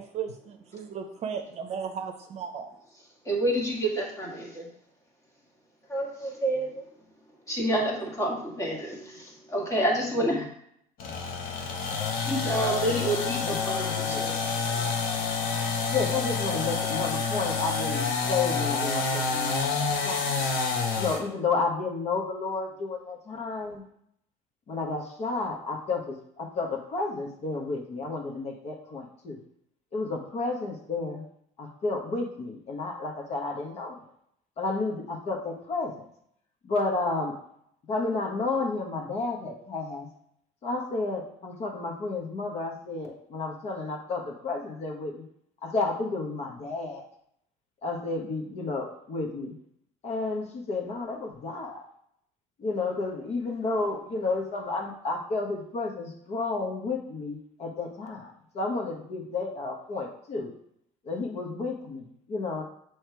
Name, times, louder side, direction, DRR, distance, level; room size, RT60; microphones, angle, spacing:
voice 1, 0.0-2.7, right 7 dB, 45° right, 5 dB, 0.8 m, -35 dB
voice 2, 3.2-4.7 5.9-6.8 7.5-10.4 12.3-13.5 14.2-14.3, right 1 dB, 20° left, -1 dB, 1.7 m, -28 dB
sound 1, 11.0-21.3, left 5 dB, 70° left, 1.1 m, -28 dB
voice 3, 13.4-14.8 15.9-20.3 20.9-23.8 24.7-29.4 29.9-31.2 31.6-34.0 34.6-36.1 36.6-37.4 37.9-40.1 40.6-45.2 45.6-47.0 47.8-49.5 50.0-51.9 52.6-60.5 61.0-62.6, left 3 dB, 45° left, 1 dB, 1.2 m, -31 dB
6.5 x 3.2 x 4.5 m, 0.72 s
cardioid pair, 125°, 16 cm